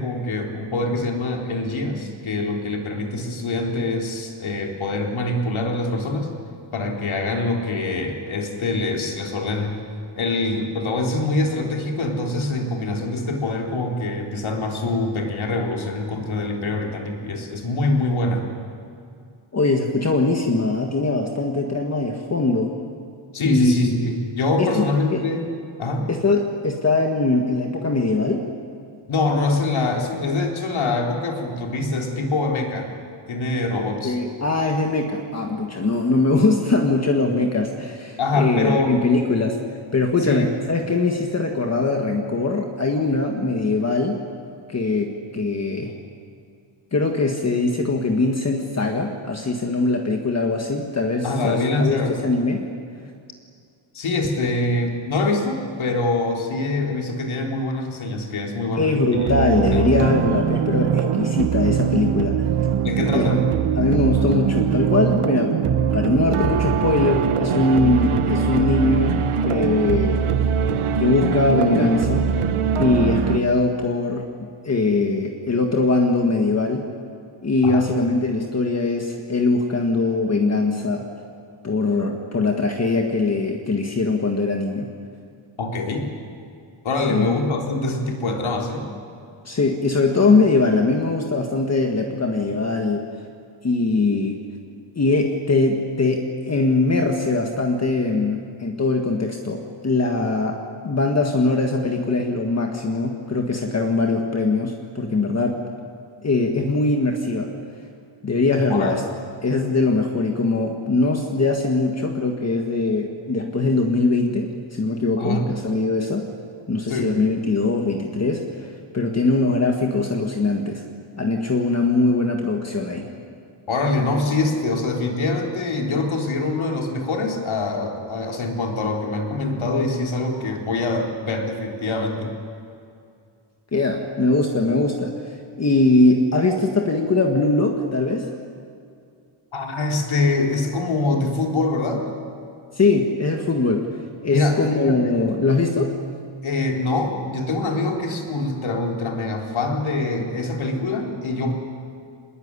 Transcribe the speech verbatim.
como que un poder que se llama el G I A S, que lo que le permite a este estudiante es eh, poder manipular a las personas para que hagan lo que éste les, les ordena. El protagonista es muy estratégico, entonces en combinación de este poder como que empieza a armar su pequeña revolución en contra del Imperio Británico y es, es muy muy buena. Oye, se escucha buenísima, ¿ah? Tiene bastante trama de fondo. Sí, sí, sí, Y sí. Yo esto eh, personalmente... Ajá. esto está en, en la época medieval. No, no es en la... Es, es de hecho la época futurista, es tipo mecha. Tiene robots. Eh, ah, es de mecha. Ah, pucha, no, no me gustan mucho los mechas Ajá, eh, en pero... películas. Pero escúchame, Sí. ¿sabes qué me hiciste recordar de Rencor? Hay una medieval que, que creo que se dice como que Vincent Saga, así es el nombre de la película, algo así. Tal Ah, vez la de has Vinland visto ese Saga. anime. Sí, este... No lo he visto, pero sí he visto que tiene muy buenas reseñas, que es muy Es buena. brutal, debería verla, pero es exquisita esa película. ¿De qué trata? Eh, a mí me gustó mucho, tal cual, mira, para no darte mucho spoiler, es un, es un niño eh, que busca venganza y es criado por eh, el otro bando medieval y Ajá. básicamente la historia es él buscando venganza por, por la tragedia que le, que le hicieron cuando era niño. Ok. Órale, me gusta bastante ese tipo de tramas, ¿eh? Sí, y sobre todo es medieval. A mí me gusta bastante la época medieval y, y eh, te, te inmerse bastante en, en todo el contexto. La banda sonora de esa película es lo máximo. Creo que sacaron varios premios porque en verdad eh, es muy inmersiva. Deberías verla, Órale. es, es de lo mejor y como no es de hace mucho, creo que es de después del dos mil veinte, si no me equivoco, que ha Ajá. salido esa, no sé si Sí. dos mil veintidós, veintitrés, pero tiene unos gráficos alucinantes. Han hecho una muy buena producción ahí. Órale, no, sí, este, o sea, definitivamente yo lo considero uno de los mejores, ah, ah, o sea, en cuanto a lo que me han comentado, y sí es algo que voy a ver definitivamente. Yeah, me gusta, me gusta. ¿Y has visto esta película Blue Lock, tal vez? Ah, este, es como de fútbol, ¿verdad? Sí, es de fútbol. Es Mira, como... ¿Lo has visto? eh, no, yo tengo un amigo que es ultra, ultra mega fan de esa película, y yo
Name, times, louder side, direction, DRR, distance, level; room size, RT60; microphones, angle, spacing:
voice 1, 0.0-6.3 6.7-9.8 10.2-18.4 23.3-25.5 25.8-26.1 29.1-32.9 33.3-34.2 38.2-39.0 40.2-40.5 51.2-52.2 53.9-59.3 59.7-59.9 62.8-63.4 77.6-77.9 85.6-86.1 86.8-88.9 108.7-109.0 115.2-115.5 116.9-117.1 123.7-132.3 139.5-142.1 144.3-145.0 146.4-151.5, left 2 dB, 70° left, 1 dB, 4.0 m, -24 dB
voice 2, 19.5-22.7 23.5-24.2 24.6-24.8 25.1-25.2 26.1-28.4 33.7-39.6 39.9-44.2 44.7-45.9 46.9-52.6 58.8-62.5 63.1-63.4 63.8-69.2 69.4-70.2 71.0-72.3 72.7-74.2 74.6-76.8 77.4-81.0 81.6-84.9 87.1-87.3 89.5-93.0 93.6-94.4 95.0-100.6 100.8-105.6 106.2-107.5 108.2-109.0 109.4-116.3 116.7-120.8 121.2-123.1 133.7-138.3 142.7-143.9 144.2-145.9, left 3 dB, 30° left, 2 dB, 1.8 m, -21 dB
sound 1, 59.1-73.4, right 7 dB, 85° right, 1.2 m, -22 dB
26.0 x 20.5 x 9.8 m, 2.3 s
wide cardioid pair, 160°, 49 cm